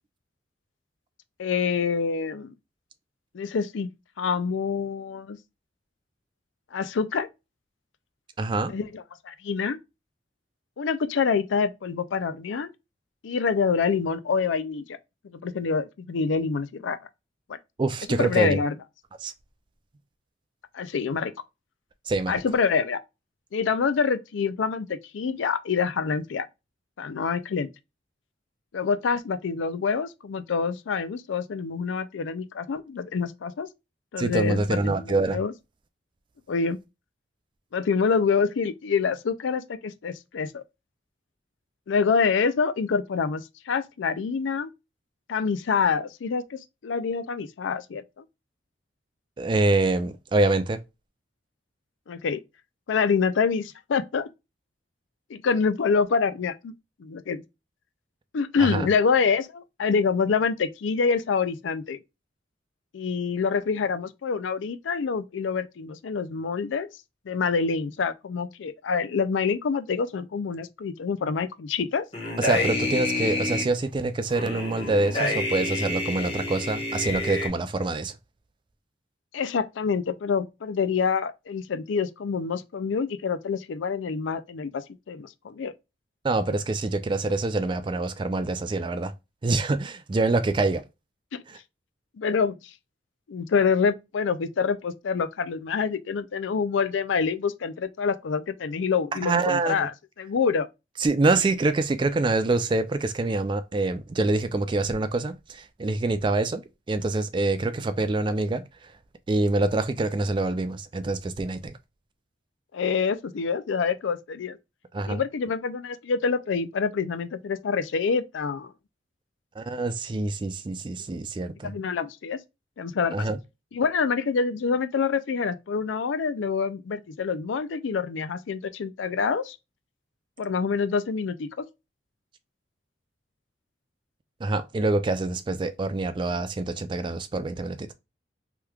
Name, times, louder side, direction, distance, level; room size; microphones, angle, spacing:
voice 1, 1.4-2.5 3.3-3.9 4.2-5.4 6.7-7.3 8.7-9.8 10.8-12.7 13.2-15.0 15.2-17.0 17.5-17.6 18.1-18.7 20.7-21.3 22.3-23.0 23.5-26.5 27.0-27.7 28.7-33.7 34.1-35.5 36.5-36.8 37.7-40.6 41.9-44.7 45.3-48.2 52.1-52.4 52.9-54.3 55.3-56.7 57.0-57.4 58.3-62.0 62.9-66.9 67.3-72.0 79.3-85.7 91.3-91.4 92.2-92.6 93.3-99.9 100.2-100.7 112.7-114.6 115.1-118.7 121.6-122.4 122.8-123.3 123.7-129.6 130.4-131.7, left 5 dB, 85° left, 0.4 m, -26 dB
voice 2, 8.4-8.7 17.8-18.6 19.2-19.3 22.1-22.3 34.2-35.4 49.4-50.8 58.6-58.9 72.4-78.1 86.2-89.1 89.4-90.8 91.5-91.6 99.2-99.9 101.0-106.6 106.9-108.6 109.3-111.7 114.9-115.2 119.6-121.7 123.1-123.4 134.4-137.9, right 2 dB, 25° right, 0.3 m, -25 dB
sound 1, 72.1-73.6 74.3-77.5, left 2 dB, 30° left, 1.1 m, -28 dB
3.4 x 3.0 x 2.2 m
head